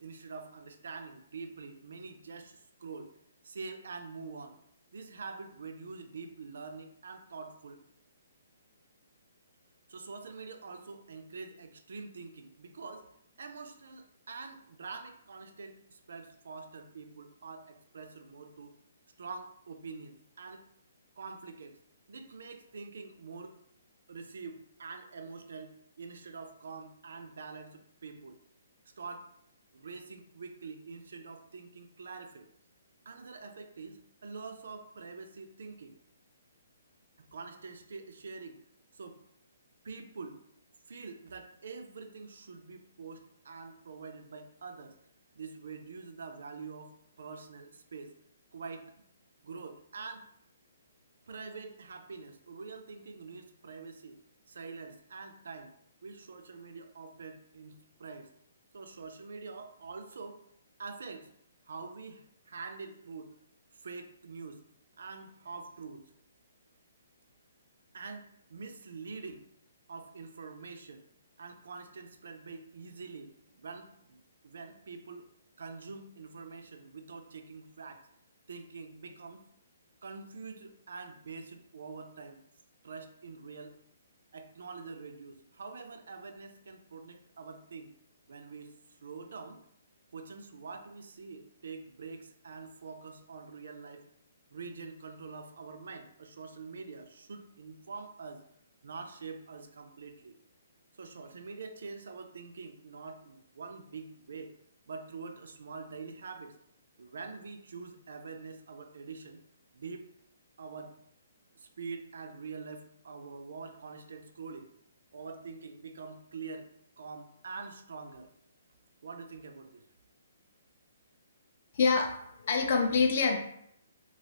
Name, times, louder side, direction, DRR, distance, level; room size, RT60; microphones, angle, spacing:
voice 1, 0.0-3.1 3.4-4.6 4.9-7.8 9.9-13.1 13.4-18.7 19.2-20.7 21.2-21.8 22.1-23.6 24.1-28.4 29.0-29.3 29.7-32.5 33.1-36.0 37.2-38.6 38.9-39.2 39.8-40.4 40.9-45.0 45.3-48.2 48.5-49.1 49.4-50.3 51.3-54.2 54.5-55.7 56.0-58.3 58.7-60.4 60.8-61.3 61.7-63.4 63.7-64.6 65.0-66.1 67.9-69.5 69.9-71.1 71.4-74.2 74.4-75.3 75.6-78.1 78.5-79.5 80.0-82.4 82.8-83.8 84.3-87.9 88.3-89.6 90.1-94.1 94.5-98.4 98.8-100.3 100.9-104.5 104.9-106.6 107.0-109.4 109.7-110.1 110.6-111.0 111.6-114.7 115.1-116.7 117.0-118.3 119.0-119.8, right 4 dB, 60° right, 7 dB, 0.4 m, -45 dB
voice 2, 121.7-123.4, left 4 dB, 40° left, 4 dB, 0.4 m, -26 dB
3.0 x 2.3 x 2.8 m, 0.71 s
hypercardioid pair, 180°, 0 cm